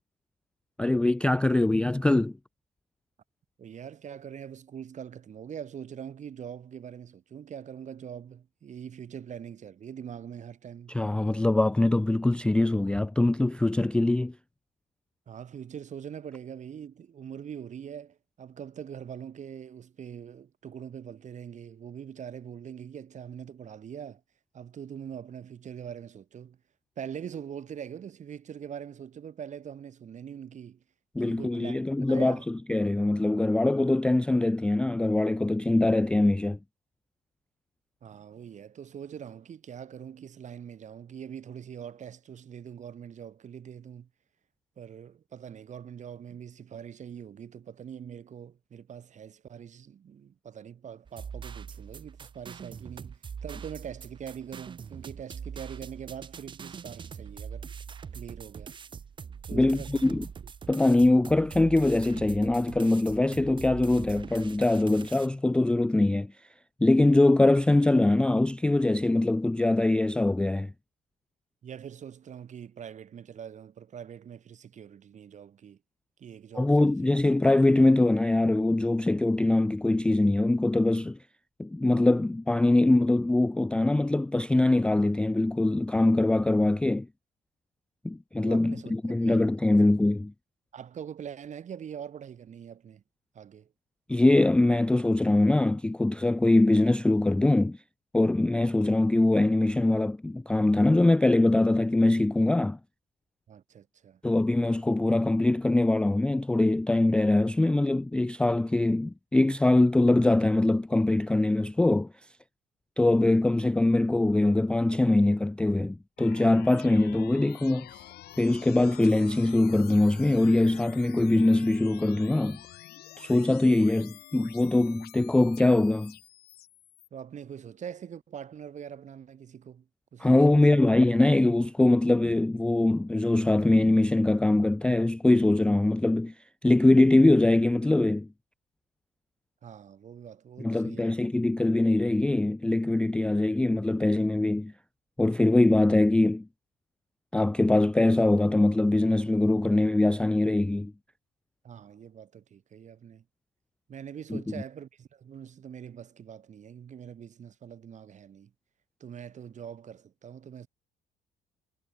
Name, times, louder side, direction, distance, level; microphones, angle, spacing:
voice 1, 0.8-2.3 10.9-14.3 31.2-32.4 32.7-36.6 59.5-60.3 60.7-66.3 66.8-70.7 76.6-81.2 81.6-87.1 88.0-90.3 94.1-97.8 98.1-102.8 104.2-112.1 113.0-117.9 118.4-122.6 123.2-126.1 130.2-136.3 136.6-138.3 140.6-144.7 145.2-146.5 147.3-150.9 154.3-154.4, left 2 dB, 5° left, 0.3 m, -23 dB
voice 2, 3.6-11.0 15.3-24.2 24.5-26.6 27.0-30.8 31.2-32.4 38.0-44.1 44.8-57.7 58.1-58.7 59.4-60.1 71.6-75.8 76.2-77.1 88.4-88.9 89.2-89.4 90.7-93.0 93.3-93.7 103.5-104.2 127.1-130.7 139.6-141.2 151.6-153.2 153.9-158.5 159.0-160.7, right 8 dB, 45° right, 3.1 m, -43 dB
sound 1, 51.1-65.3, right 6 dB, 30° right, 0.6 m, -42 dB
sound 2, 116.2-127.1, left 14 dB, 70° left, 2.9 m, -49 dB
cardioid pair, 110°, 17 cm